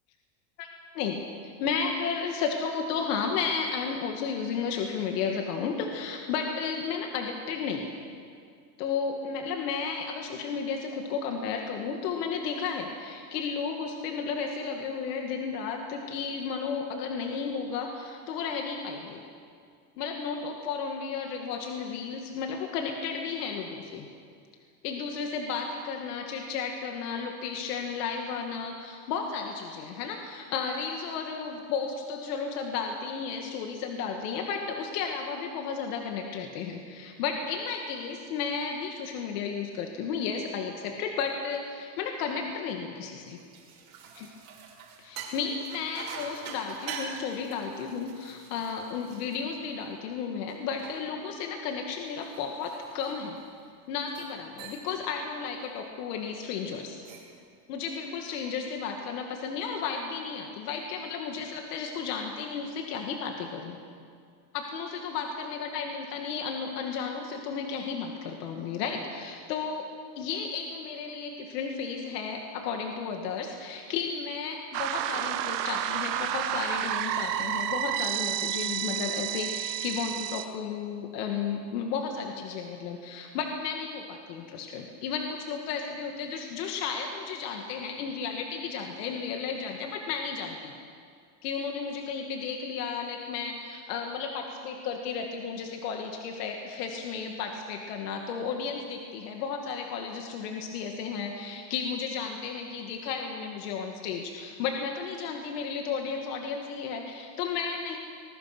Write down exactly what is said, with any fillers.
नहीं, मैं अगर सच कहूँ तो हाँ, मैं I am also using a social media as account, but मैं ना एडिक्टेड नहीं हूँ। तो मतलब मैं अगर सोशल मीडिया से खुद को कंपेयर करूँ तो मैंने देखा है कि लोग उस पे मतलब ऐसे लगे हुए हैं दिन-रात कि मानो अगर नहीं होगा तो वो रह नहीं पाएँगे। मतलब not for only a, watching reels, मतलब वो कनेक्टेड भी हैं लोगों से। एक-दूसरे से बातें करना, चिट-चैट करना, लोकेशन, लाइव आना, बहुत सारी चीज़ें हैं, है ना? अ, रील्स और पोस्ट तो चलो सब डालते ही हैं, स्टोरी सब डालते ही हैं, बट उसके अलावा भी बहुत ज़्यादा कनेक्ट रहते हैं। बट इन माय केस मैं भी सोशल मीडिया यूज़ करती हूँ, yes I accept it, but मैं ना कनेक्ट नहीं हूँ किसी से। मीन्स मैं पोस्ट डालती हूँ, स्टोरी डालती हूँ, अ, उन वीडियोज़ भी डालती हूँ मैं, बट लोगों से ना कनेक्शन मेरा बहुत कम है, ना के बराबर, because I don't like a talk to any strangers. मुझे बिल्कुल स्ट्रेंजर से बात करना पसंद नहीं है और वाइब भी नहीं आती। वाइब क्या, मतलब मुझे ऐसा लगता है जिसको जानते ही नहीं उससे क्या ही बातें करूँ? अपनों से तो बात करने का टाइम मिलता नहीं है, अननो अनजानों से तो मैं क्या ही बात कर पाऊँगी, राइट? तो ये एक मेरे लिए एक डिफरेंट फेज़ है अकॉर्डिंग टू अदर्स, कि मैं बहुत सारी पोस्ट आती हैं, बहुत सारे डीएम्स आते हैं, बहुत सारे मैसेजेस, मतलब ऐसे कि want to talk to you, and बहुत सारी चीज़ें मतलब, बट मैं नहीं हो पाती इंटरेस्टेड। इवन कुछ लोग तो ऐसे भी होते हैं जो जो शायद मुझे जानते हैं, इन रियलिटी भी जानते हैं, इन रियल लाइफ जानते हैं, बट मैं नहीं जानती। कि उन्होंने मुझे कहीं पे देख लिया, लाइक मैं अ, मतलब पार्टिसिपेट करती रहती हूँ, जैसे कॉलेज के फे, फेस्ट में पार्टिसिपेट करना, तो ऑडियंस देखती है, बहुत सारे कॉलेज स्टूडेंट्स भी ऐसे हैं कि मुझे जानते हैं, कि देखा है उन्होंने मुझे ऑन स्टेज, बट मैं तो नहीं जानती, मेरे लिए तो ऑडियंस ऑडियंस ही है, तो मैं नहीं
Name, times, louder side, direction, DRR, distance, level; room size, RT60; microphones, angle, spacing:
voice 1, 0.9-7.9 8.8-19.2 20.0-24.1 24.8-43.4 44.2-44.3 45.0-53.4 53.9-57.0 57.7-63.8 64.5-69.9 70.2-90.7 91.4-108.0, left 6 dB, 70° left, 2 dB, 2.3 m, -33 dB
sound 1, 43.2-50.0 50.5-53.5 54.0-54.3 54.6-55.1 55.4-55.7 56.8-57.4, right 5 dB, 45° right, 5.0 m, -44 dB
sound 2, 74.7-80.4, right 11 dB, 80° right, 1.6 m, -30 dB
24.0 x 21.5 x 6.2 m, 2.2 s
cardioid pair, 175°, 49 cm